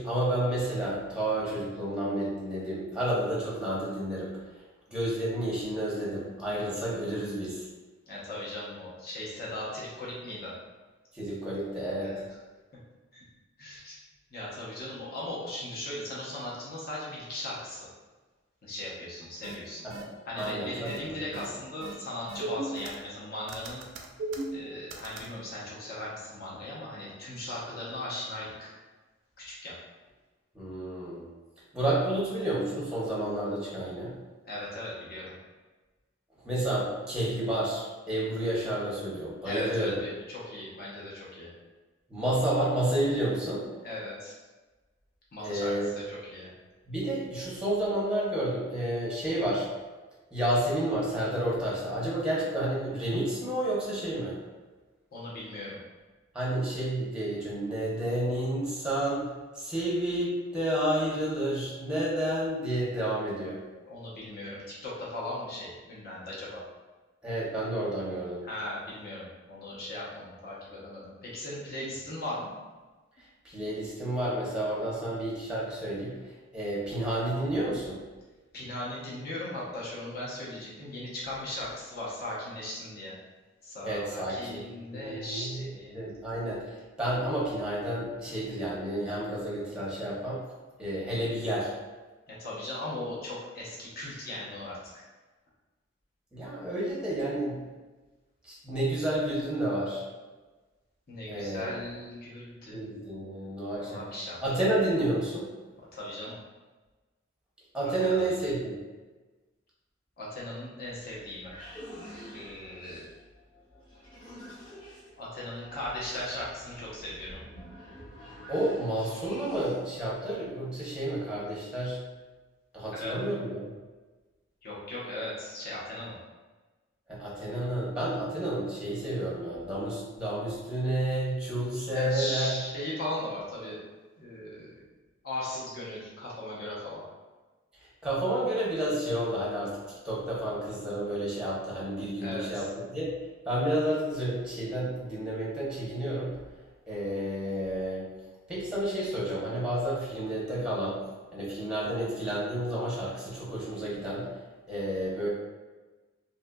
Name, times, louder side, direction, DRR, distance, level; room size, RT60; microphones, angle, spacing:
voice 1, 0.0-4.3 4.9-7.7 11.1-12.1 19.8-20.1 20.4-21.4 30.5-31.2 31.7-34.1 36.4-40.0 42.1-43.7 45.4-45.9 46.9-49.7 50.3-54.4 56.3-59.3 59.5-63.6 67.2-68.4 73.4-76.2 76.5-78.0 83.8-84.6 84.9-85.7 85.9-86.6 87.0-90.4 90.8-91.8 96.3-97.6 98.4-100.0 101.3-101.8 102.7-104.1 104.4-105.5 107.7-108.7 118.5-122.0 122.7-123.7 127.1-132.6 138.0-139.8 140.0-143.1 143.4-146.3 146.9-148.1 148.5-151.0 151.3-154.3 154.7-155.3, right 1 dB, 5° right, -7 dB, 0.7 m, -30 dB
voice 2, 8.1-10.5 12.0-12.2 13.1-13.2 13.6-14.0 14.3-17.9 18.6-19.9 20.2-23.9 24.5-28.7 29.4-29.7 34.4-35.3 39.4-41.5 43.8-44.3 45.3-46.5 55.1-55.8 63.9-66.6 68.4-72.5 78.5-83.1 83.6-86.4 92.3-95.0 101.1-103.2 103.7-104.4 105.9-106.4 108.0-108.2 110.2-111.5 112.3-113.1 115.2-117.4 122.9-123.1 124.6-126.2 131.9-133.8 134.2-134.8 135.2-137.0 142.2-142.7, left 1 dB, 50° left, -7 dB, 0.7 m, -38 dB
sound 1, 19.4-19.6 19.9-20.0 20.4-20.5 20.9-21.0 21.3-21.5 21.8-21.9 22.3-23.2 23.5-25.3, right 2 dB, 75° right, 0.4 m, -37 dB
sound 2, 110.9-119.9, equal, 25° left, 0.8 m, -48 dB
2.7 x 2.4 x 2.2 m, 1.2 s
head